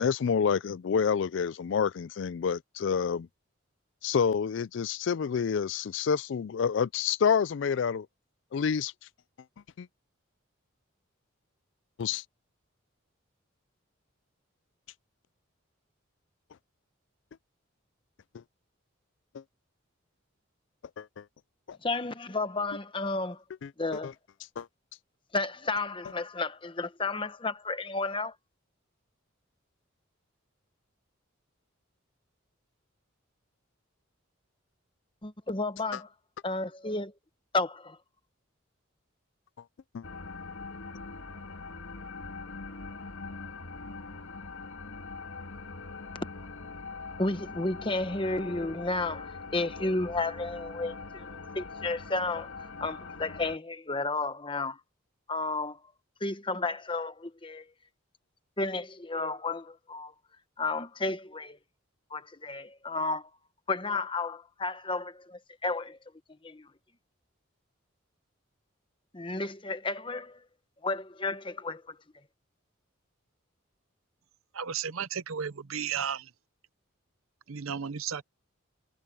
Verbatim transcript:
That's more like a, the way I look at it is a marketing thing. But uh, so it is typically a successful. Uh, stars are made out of at least Sorry, Mister Vauban. Um, the sound is messing up. Is the sound messing up for anyone else? Mister Vauban, uh, see if okay. We we can't hear you now. If you have any way to fix your sound, um, because I can't hear you at all now. Um, please come back so we can finish your wonderful um takeaway for today. Um, for now, I'll pass it over to Mister Edward until we can hear you again. Mister Edward, what is your takeaway for today? I would say my takeaway would be, um, you know, when you start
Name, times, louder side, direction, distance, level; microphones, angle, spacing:
voice 1, 0.0-3.3 4.0-8.1 8.5-8.9 9.8-9.9 12.0-12.2 21.0-21.2 21.7-21.8 23.6-23.7 24.0-24.1 24.6-24.7 39.9-40.0, left 6 dB, 60° left, 0.3 m, -28 dB
voice 2, 21.8-23.4 23.8-24.1 25.3-28.3 35.2-36.1 36.4-37.1 37.5-38.0 46.1-46.2 47.2-54.8 55.3-55.8 56.2-57.7 58.6-60.1 60.6-61.6 62.1-63.3 63.7-66.0 66.4-66.7 69.1-70.4 70.8-72.0, left 3 dB, 25° left, 1.0 m, -32 dB
sound 1, 40.0-53.6, left 3 dB, 75° left, 2.1 m, -42 dB
voice 3, 74.5-76.3 77.5-78.2, right 7 dB, 90° right, 0.8 m, -34 dB
head